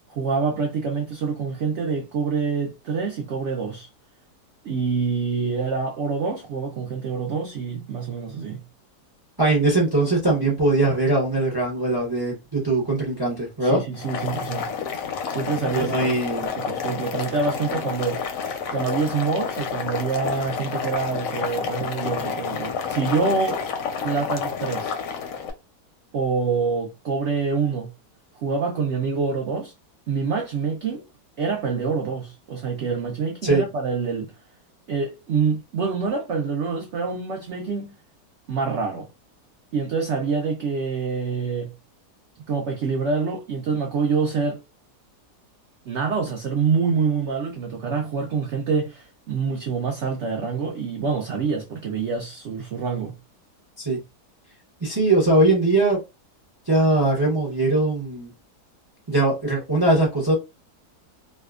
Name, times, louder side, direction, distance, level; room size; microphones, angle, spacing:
voice 1, 0.1-3.9 4.6-8.6 13.6-14.7 15.3-23.6 24.0-24.9 26.1-27.9 28.3-29.7 30.1-31.0 31.4-34.3 34.9-38.0 38.5-39.1 39.7-41.7 42.5-44.6 45.8-53.1, right 5 dB, 80° right, 0.6 m, -26 dB
voice 2, 9.4-13.8 15.7-16.5 33.4-33.6 53.8-54.0 54.8-56.0 56.7-58.3 59.1-60.3, right 2 dB, 40° right, 0.3 m, -21 dB
Boiling, 13.9-25.5, left 6 dB, 70° left, 0.9 m, -30 dB
2.7 x 2.2 x 2.3 m
omnidirectional pair, 1.7 m